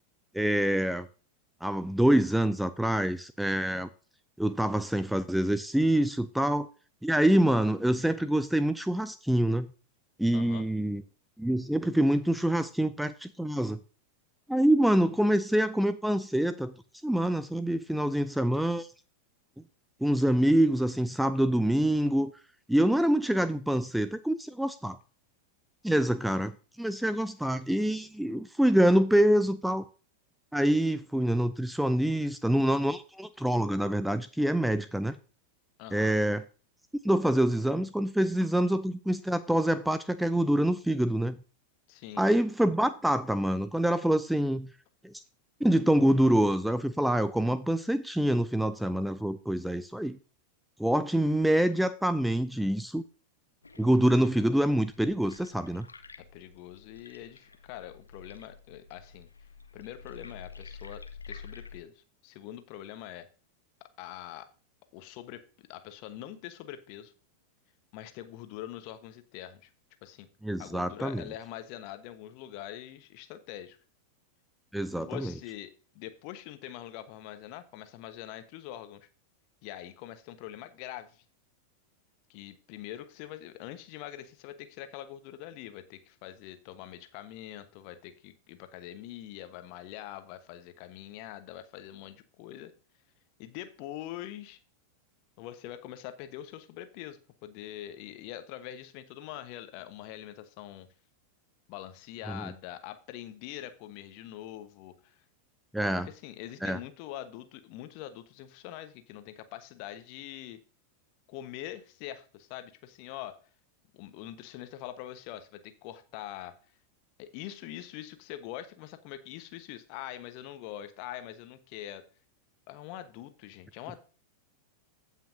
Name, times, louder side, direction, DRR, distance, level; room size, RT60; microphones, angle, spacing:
voice 1, 0.3-1.1 1.6-3.9 4.4-6.7 7.0-9.7 10.2-11.0 11.4-13.8 14.5-16.7 17.0-18.9 20.0-22.3 22.7-25.0 25.8-26.5 26.8-29.8 30.5-35.2 35.9-36.4 37.0-41.3 42.2-44.7 45.0-45.2 45.6-50.2 50.8-53.0 53.8-55.9 70.4-71.2 74.7-75.3 102.3-102.5 105.7-106.1 106.6-106.8, right 1 dB, ahead, 14 dB, 0.4 m, -26 dB
voice 2, 10.3-10.7 35.8-36.2 41.9-42.2 56.3-59.3 59.7-63.3 64.0-64.5 64.9-67.1 67.9-69.7 70.0-70.3 70.6-73.8 74.9-79.1 79.6-81.2 82.3-92.7 93.4-94.6 95.4-100.9 101.7-105.2 106.0-110.6 111.3-113.4 113.9-116.6 117.2-122.1 122.7-124.0, left 12 dB, 45° left, 10 dB, 1.2 m, -44 dB
sound 1, 53.6-61.8, left 5 dB, 80° left, 1.0 m, -49 dB
16.0 x 5.7 x 2.7 m, 0.36 s
figure-of-eight pair, 90°, 0 cm